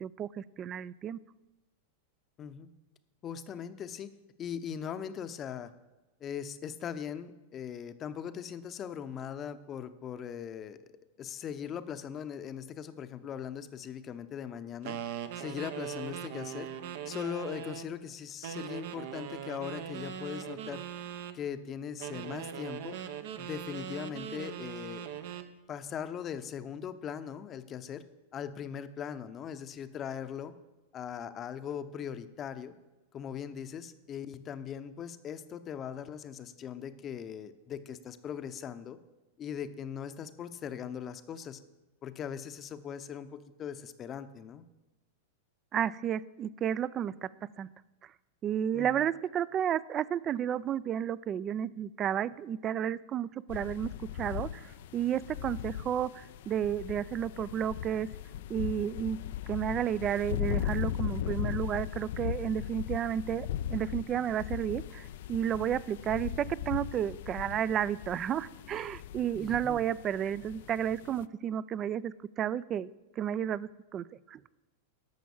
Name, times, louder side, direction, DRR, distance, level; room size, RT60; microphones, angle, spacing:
voice 1, 0.0-1.2 45.7-47.3 47.6-47.7 48.4-53.9 54.2-58.1 58.5-59.2 59.5-72.9 73.2-74.4, right 9 dB, 30° right, 19 dB, 0.3 m, -32 dB
voice 2, 2.4-2.7 3.2-4.1 4.4-5.7 6.2-10.9 11.2-15.0 15.4-16.7 17.1-20.8 21.3-23.0 23.4-25.0 25.7-28.0 28.3-30.5 30.9-32.7 33.1-39.0 39.4-41.6 42.0-44.7 48.7-49.0 69.3-69.8, left 8 dB, 30° left, 12 dB, 0.7 m, -40 dB
sound 1, 14.8-17.9 18.4-21.4 22.0-25.5, right 9 dB, 65° right, 0.8 m, -40 dB
sound 2, 53.5-71.2, left 11 dB, 65° left, 0.4 m, -38 dB
10.5 x 6.2 x 7.1 m, 1.1 s
hypercardioid pair, 120°, 0 cm